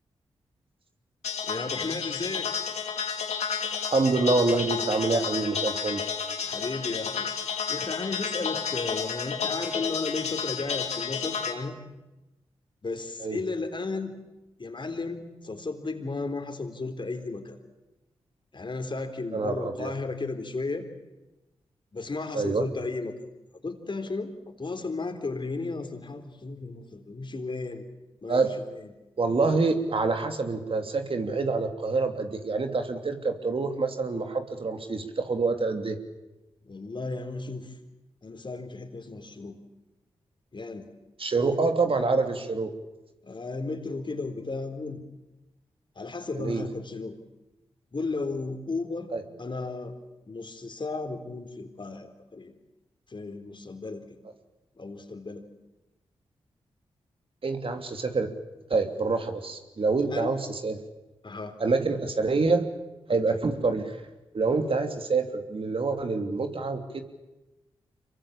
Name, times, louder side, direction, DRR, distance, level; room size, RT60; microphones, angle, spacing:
sound 1, 1.2-11.5, left 7 dB, 80° left, 3.1 m, -31 dB
voice 1, 1.4-2.5 6.4-7.3 7.7-11.8 12.8-14.2 14.6-17.6 18.5-20.9 21.9-23.2 23.6-24.3 24.6-27.9 28.2-28.9 36.6-37.7 38.2-39.6 40.5-40.9 41.5-41.6 43.2-45.0 46.0-47.2 47.9-49.1 49.4-49.9 50.3-52.5 53.1-54.2 54.8-55.4 60.1-60.3 61.2-61.5 63.1-63.4, left 3 dB, 45° left, 7 dB, 4.0 m, -34 dB
voice 2, 3.9-6.0 13.2-13.4 19.3-19.9 22.3-22.7 28.3-28.5 29.2-36.0 41.2-42.7 46.3-46.6 49.1-49.2 57.4-58.3 58.7-60.8 61.6-62.7 63.1-64.0 64.3-67.0, right 3 dB, 55° right, 6 dB, 3.0 m, -26 dB
25.5 x 22.5 x 8.9 m, 1.0 s
supercardioid pair, 40°, 11 cm